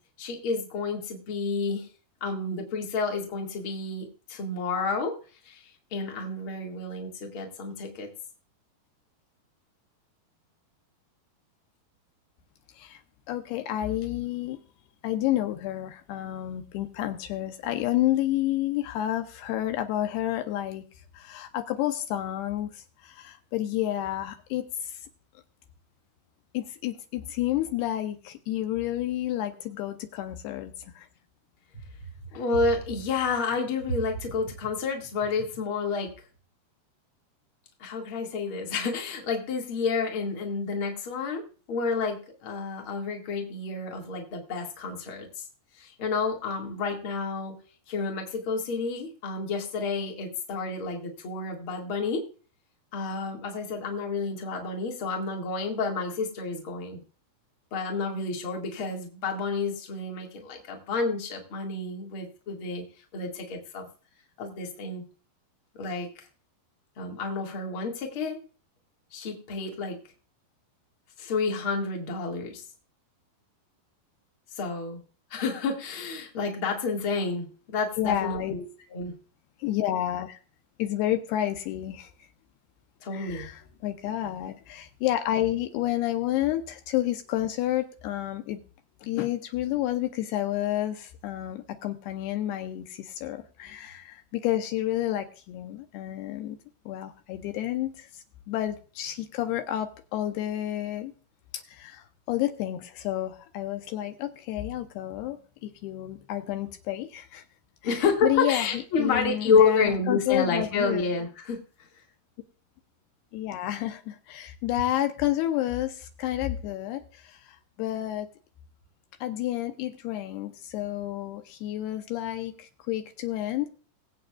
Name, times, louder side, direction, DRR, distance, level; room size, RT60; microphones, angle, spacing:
voice 1, 0.2-1.9 2.2-5.2 5.4-8.1 32.3-36.1 37.8-45.3 45.8-47.5 47.9-52.2 52.9-57.0 57.7-62.8 63.1-63.9 64.4-65.0 65.7-66.1 67.0-68.4 69.1-70.0 71.2-72.6 74.5-75.0 75.3-78.6 78.9-79.1 83.0-83.5 107.8-111.6, left 4 dB, 40° left, 1 dB, 2.1 m, -29 dB
voice 2, 13.3-14.6 15.0-20.8 21.1-25.0 26.5-31.1 78.0-78.6 79.6-80.4 80.8-82.1 83.1-88.6 89.0-96.6 96.9-101.1 101.5-107.4 107.8-111.1 113.3-118.3 119.2-123.7, left 13 dB, 80° left, 7 dB, 2.7 m, -30 dB
23.0 x 7.8 x 2.4 m, 0.38 s
omnidirectional pair, 4.7 m